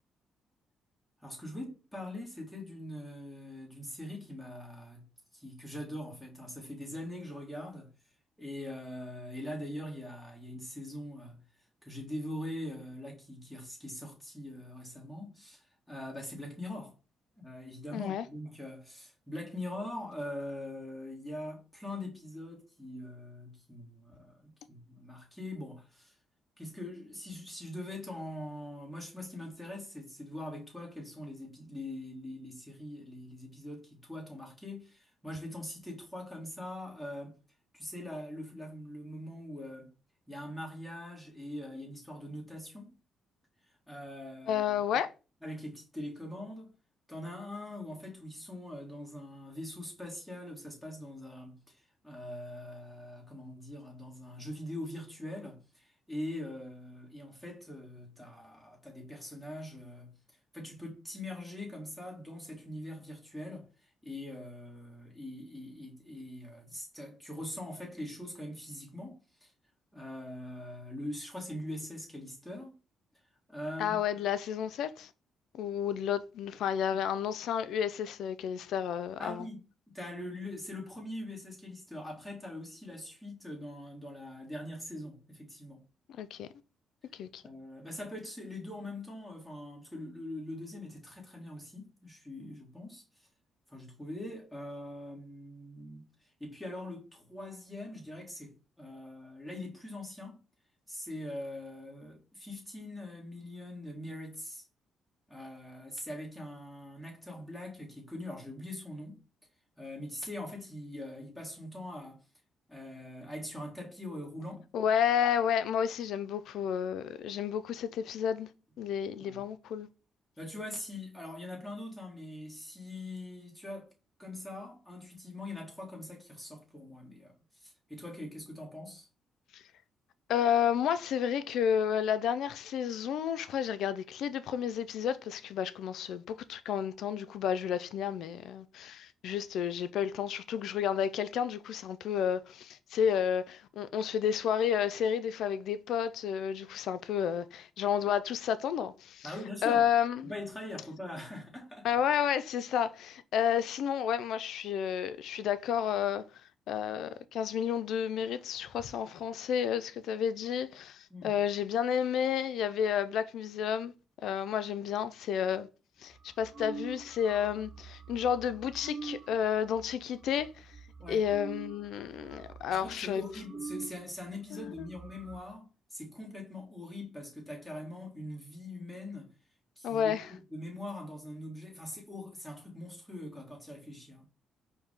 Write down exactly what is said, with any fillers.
Alors, ce que je voulais te parler, c'était d'une euh, d'une série qui m'a qui, que j'adore en fait, hein. Ça fait des années que je regarde. Et, euh, et là, d'ailleurs, il y a, il y a une saison euh, que j'ai dévorée euh, là qui, qui, est qui est sortie euh, récemment. Euh, bah, c'est Black Mirror, euh, évidemment. Ouais. Donc, euh, Black Mirror, euh, il y a plein d'épisodes qui, euh, qui m'ont euh, qui m'ont marqué. Bon, Qu'est-ce que je- si je, si je devais t'en moi, je- moi ce qui m'intéresse c'est c'est de voir avec toi quelles sont les épi- les, les, les séries les, les épisodes qui toi t'ont marqué. Moi je vais t'en citer trois comme ça. Euh, tu sais la- le, la- le moment où euh, il y a un mariage et euh, il y a une histoire de notation euh, Euh, ouais. avec les petites télécommandes. T'en as un où en fait où ils sont euh, dans un vaisseau spatial où ça se passe dans un euh, comment dire dans un jeu vidéo virtuel et, euh, et en fait euh, t'as, t'as des personnages euh, en fait tu peux t'immerger comme ça dans cet univers virtuel et, euh, et, et, et- et, euh, c'est- tu ressens en fait les choses quand même physiquement. Euh, le, je crois que c'est l'U S S Callister. Euh, Ah ouais, de la saison sept. Ou de l'autre. Enfin, il y avait un ancien U S S Callister euh, Ah avant. oui, t'as le, le- c'est le premier U S S Callister. Après, tu as aussi la suite dans, dans la dernière saison, effectivement. Ok. Ok, ok. Euh, bah, ça peut être les deux en même temps, enfin, parce que le, le- le deuxième était très très bien aussi, je suis, je pense. Enfin, j'ai trouvé. Euh, et puis alors le troisième, je dirais que c'est euh, là il est plus ancien. C'est euh, quinze Million Merits. Euh, c'est avec un acteur black qui est connu. Alors j'ai oublié son nom. Euh, mais tu sais, en fait, il, euh, il passe son temps à, euh, à être sur un tapis euh, roulant. Ouais, ouais, moi aussi j'aime beaucoup, euh, j'aime beaucoup cet épisode. Il est, il est vraiment cool. Là, tu vois, si. Alors, il y en a plein d'autres, hein, mais si. Tu vois, comme ça, intuitivement, il y en a trois comme ça qui ressortent pour moi. Mais, euh, et toi, qu'est- qu'est-ce que t'en penses? Euh, moi, c'est vrai que la dernière saison, je crois que j'ai regardé que les deux premiers épisodes parce que bah, je commence beaucoup de trucs en même temps. Du coup, bah, je vais la finir, mais euh, juste, euh, j'ai pas eu le temps. Surtout que je regarde avec quelqu'un, du coup, c'est un peu. Euh, c'est, euh, on, on se fait des soirées euh, séries des fois avec des potes. Euh, du coup, c'est un peu. Euh, genre, on doit tous s'attendre. Ah oui, bien sûr. Euh, Faut pas y trahir, faut pas. ah ouais, ouais, c'est ça. Euh, sinon, ouais, moi, je suis, euh, je suis d'accord. Euh, euh, quinze millions de mérites, je crois, c'est en français, euh, ce que tu avais dit. Hmm. Euh, j'ai bien aimé. Il y avait euh, Black Museum. Euh, moi, j'aime bien. C'est, euh, je sais pas si t'as vu, c'est euh, une genre de boutique euh, d'antiquité. Et Ouais. euh, Je alors, trouve que je c'est saurais plus. horrible. C'est c'est un c'est un épisode de Mir Mémoire. C'est complètement horrible parce que tu as carrément une vie humaine qui est Ouais. de mémoire hein, dans un objet. Enfin, c'est hor- c'est un truc monstrueux quoi, quand tu y réfléchis, hein.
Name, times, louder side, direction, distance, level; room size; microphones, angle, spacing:
voice 1, 1.2-5.1 5.3-7.9 8.4-11.4 11.8-17.0 17.4-26.1 26.6-37.4 37.7-39.9 40.3-42.9 43.9-44.8 45.4-46.7 47.1-60.1 60.5-63.7 64.0-69.5 69.9-72.7 73.5-74.0 79.2-79.6 79.9-85.8 87.4-93.0 93.7-96.1 96.4-100.4 100.9-104.6 105.3-109.2 109.8-112.2 112.7-114.7 119.2-119.4 120.4-123.9 124.2-127.3 127.6-129.1 149.2-149.8 150.2-151.9 161.1-161.3 171.0-171.2 172.7-179.3 179.8-184.3, left 1 dB, ahead, 1.8 m, -42 dB
voice 2, 17.9-18.2 44.5-45.1 73.8-75.1 75.5-79.5 86.1-86.5 87.1-87.4 114.7-118.5 118.8-119.9 129.5-129.6 130.3-149.3 149.6-150.3 151.8-156.2 156.7-163.9 164.2-165.7 166.0-170.7 171.1-173.2 174.5-174.9 179.8-180.3, left 8 dB, 80° left, 0.4 m, -31 dB
sound 1, 166.1-174.0 174.3-174.4 174.6-175.4, right 5 dB, 40° right, 1.3 m, -46 dB
4.7 x 2.6 x 3.6 m
cardioid pair, 90°, 0 cm